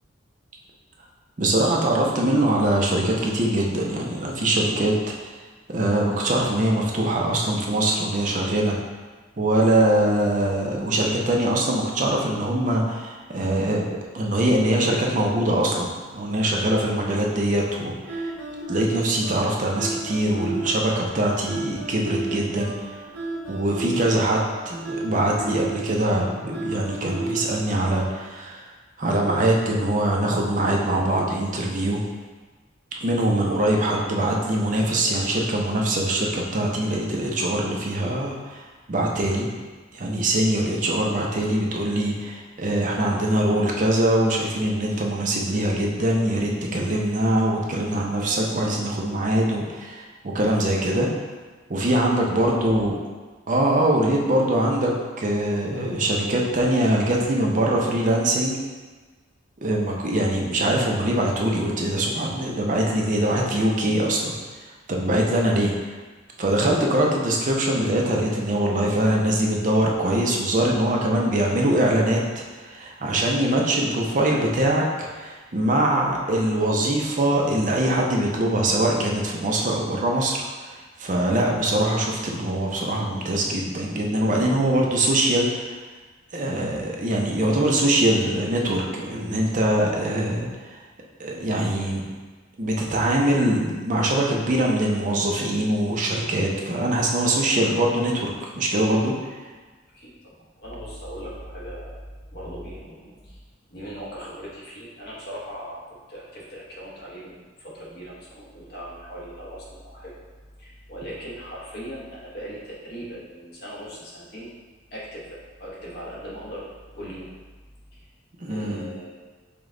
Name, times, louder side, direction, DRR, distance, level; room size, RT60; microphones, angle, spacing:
voice 1, 1.4-4.9 5.7-8.8 9.4-13.8 14.1-18.3 18.7-22.9 23.5-28.7 29.0-32.0 33.0-39.5 39.9-51.1 51.7-52.9 53.5-58.6 59.6-64.3 64.9-65.7 66.4-72.2 72.6-80.4 80.7-85.7 86.3-90.8 91.2-92.0 92.6-98.3 98.6-99.1 118.4-118.9, right 1 dB, 40° right, -1 dB, 0.6 m, -23 dB
sound 1, 18.1-28.2, right 3 dB, 85° right, 1.2 m, -33 dB
voice 2, 52.4-52.8 99.9-102.0 102.3-103.4 103.7-110.2 110.6-114.5 114.9-116.7 116.9-117.3 117.9-118.0 118.5-119.1, equal, 55° left, -6 dB, 1.1 m, -39 dB
5.1 x 2.3 x 3.7 m, 1.3 s
head